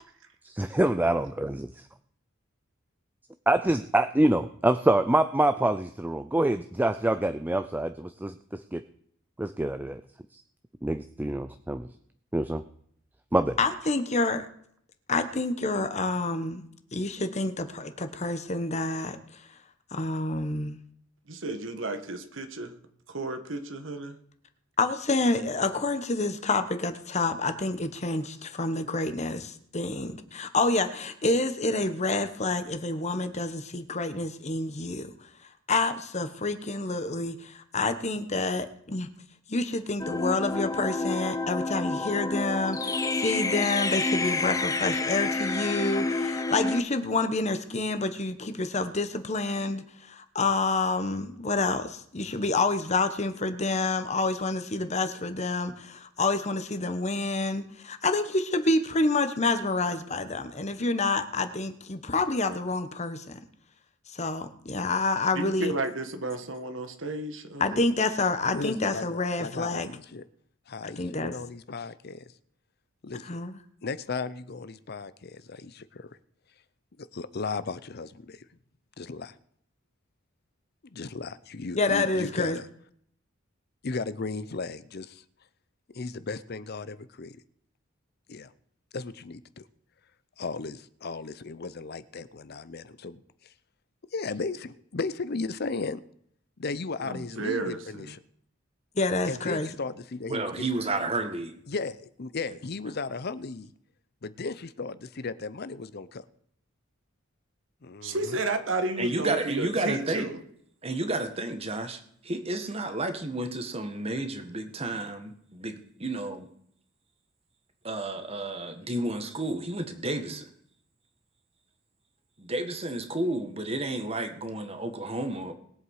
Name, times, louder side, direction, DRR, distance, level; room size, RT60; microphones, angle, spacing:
voice 1, 0.6-1.6 3.5-8.8 9.4-10.0 10.3-10.4 10.8-11.9 12.3-12.6 13.3-13.6, right 1 dB, 10° right, 10 dB, 0.4 m, -25 dB
voice 2, 13.6-14.5 15.1-16.7 16.9-19.2 19.9-20.8 24.8-35.1 35.7-39.1 39.5-63.4 64.1-65.7 67.6-69.9 71.0-71.4 73.2-73.6 81.8-82.6 99.0-99.7, left 3 dB, 35° left, 9 dB, 1.1 m, -28 dB
voice 3, 21.3-22.7 23.1-24.2 65.3-67.8 97.0-98.1 108.0-110.4, right 2 dB, 70° right, 8 dB, 1.6 m, -32 dB
sound 1, 40.0-46.8, left 3 dB, 15° left, 0.8 m, -29 dB
voice 4, 68.5-70.2 70.7-72.3 73.0-73.4 73.8-76.2 77.1-78.4 79.0-79.3 80.9-82.7 83.8-85.2 85.9-87.4 88.3-88.5 88.9-89.7 90.4-93.2 94.1-96.0 96.6-98.2 99.2-100.6 101.7-103.7 104.2-106.2 107.8-108.4, left 4 dB, 50° left, 15 dB, 0.6 m, -35 dB
voice 5, 100.3-101.5 109.0-110.3 110.8-116.5 117.8-120.5 122.4-125.5, right 2 dB, 30° right, 7 dB, 1.7 m, -31 dB
20.5 x 8.0 x 4.8 m, 0.67 s
head